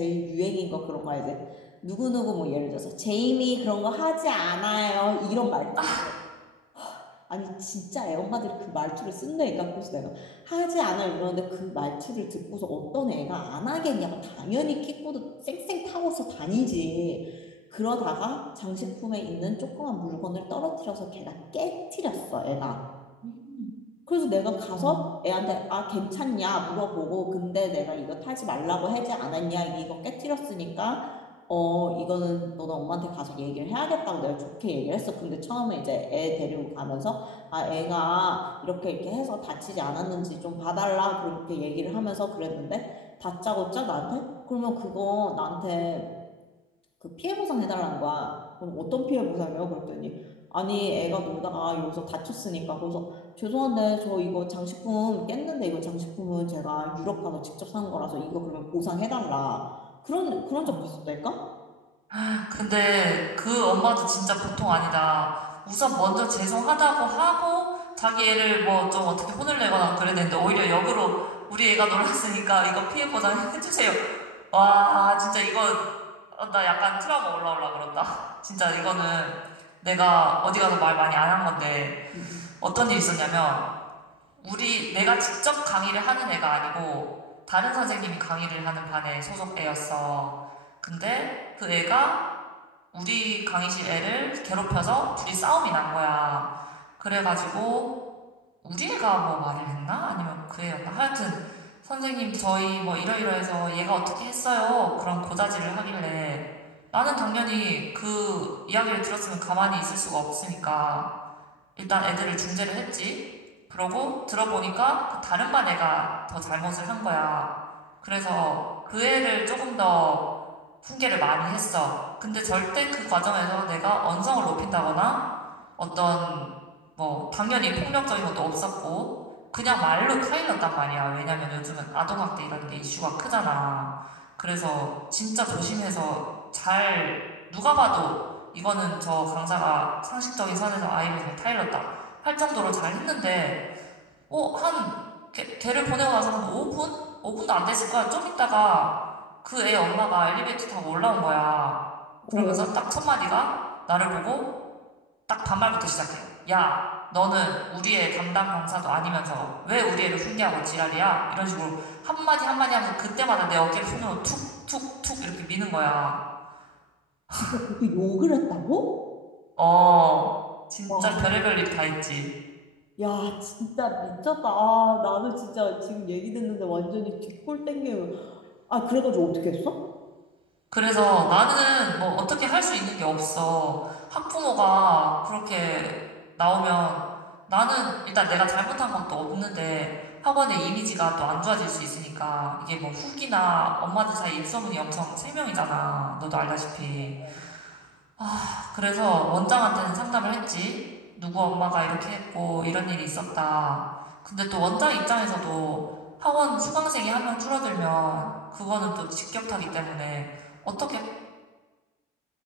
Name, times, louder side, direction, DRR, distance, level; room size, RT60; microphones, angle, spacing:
voice 1, 0.0-1.4 1.8-6.1 6.7-7.0 7.3-22.8 24.1-31.1 31.5-42.8 43.2-46.1 47.2-48.3 48.6-50.2 50.5-59.7 60.0-61.5 82.1-82.4 152.3-152.6 167.3-169.0 170.9-171.2 173.0-177.2 177.5-178.4 178.7-179.8 197.0-197.4, left 3 dB, 35° left, 2 dB, 3.1 m, -29 dB
voice 2, 23.2-23.7 24.8-25.0 60.6-60.9 62.1-75.8 76.4-79.3 79.8-83.6 84.4-87.0 87.5-90.3 90.8-91.3 91.6-92.2 92.9-97.9 98.6-106.4 106.9-111.0 111.8-113.2 113.7-115.0 115.2-117.5 118.0-118.6 118.9-120.2 120.8-125.2 125.8-126.5 127.0-129.1 129.5-136.2 136.5-137.1 137.5-138.1 138.5-143.9 144.3-144.9 145.3-146.9 147.2-148.9 149.4-151.7 152.4-153.5 153.9-154.4 155.3-156.8 157.1-164.4 164.7-166.2 167.3-167.6 169.6-170.3 170.7-172.3 180.7-185.9 186.4-187.0 187.5-197.8 198.2-200.8 201.2-203.8 204.2-205.8 206.2-211.0, right 3 dB, 30° right, 4 dB, 6.3 m, -25 dB
23.5 x 16.5 x 8.8 m, 1.3 s
cardioid pair, 110°, 17 cm